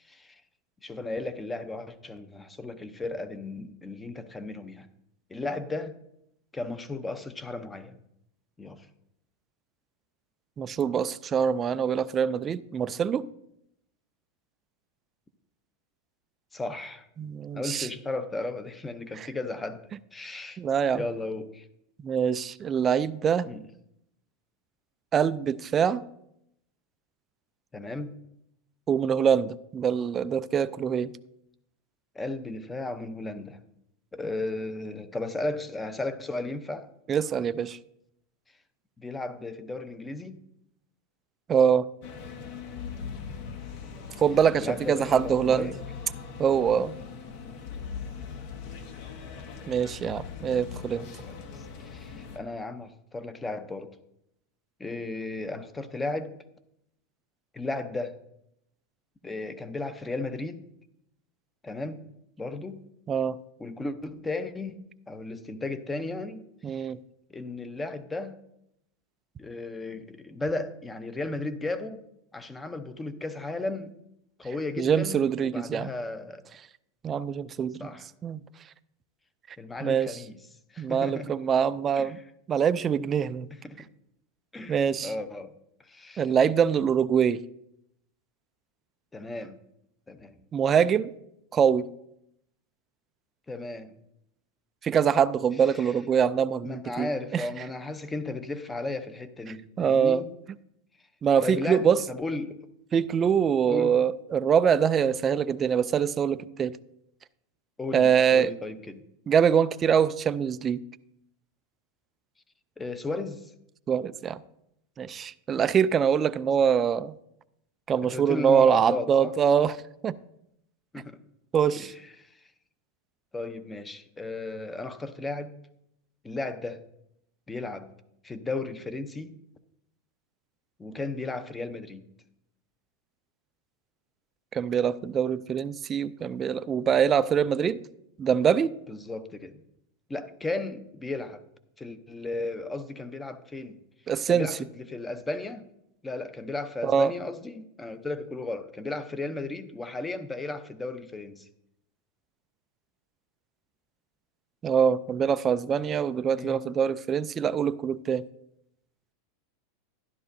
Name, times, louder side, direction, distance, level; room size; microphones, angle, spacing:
voice 1, 0.0-0.4 0.8-4.9 5.3-6.0 6.5-8.0 8.6-8.9 16.5-17.1 17.5-20.6 20.9-21.7 23.4-23.7 27.7-28.1 32.1-33.6 34.1-36.9 39.0-40.4 44.5-45.8 50.9-53.9 54.8-56.3 57.5-58.2 59.2-60.6 61.6-62.0 62.4-62.9 63.6-66.9 67.3-68.4 69.4-72.0 72.3-74.0 74.4-76.4 77.8-78.1 79.6-80.4 80.7-81.3 82.0-82.2 83.5-83.9 84.5-86.3 89.1-89.6 90.1-90.4 93.5-93.9 95.6-95.9 96.6-100.3 101.4-102.7 103.7-104.0 107.8-109.1 112.8-113.5 118.0-119.3 120.9-121.2 121.7-122.5 123.3-125.5 126.2-126.8 127.5-127.9 128.2-129.4 130.8-132.0 138.9-139.6 140.1-141.4 141.8-143.8 144.3-145.6 146.0-151.5 156.4-156.7, left 2 dB, 10° left, 0.7 m, -35 dB
voice 2, 10.6-13.3 17.2-17.9 20.6-21.0 22.0-23.5 25.1-26.0 28.9-31.1 37.1-37.8 41.5-41.9 44.2-45.7 46.4-47.0 49.7-51.1 63.1-63.4 66.6-67.0 74.8-75.9 77.0-77.9 78.2-78.4 79.8-80.2 80.8-82.2 82.5-83.5 84.7-85.1 86.2-87.4 90.5-91.1 91.5-91.9 94.8-97.4 99.8-100.2 101.2-102.0 102.9-106.7 107.9-108.5 109.3-110.8 113.9-114.4 115.0-117.1 117.9-119.7 120.0-120.2 121.5-121.9 134.5-137.8 138.2-138.8 144.1-144.5 146.8-147.1 154.6-158.2, right 7 dB, 25° right, 0.4 m, -24 dB
sound 1, 42.0-52.4, left 6 dB, 60° left, 1.2 m, -40 dB
12.5 x 11.0 x 2.7 m
supercardioid pair, 130°, 0 cm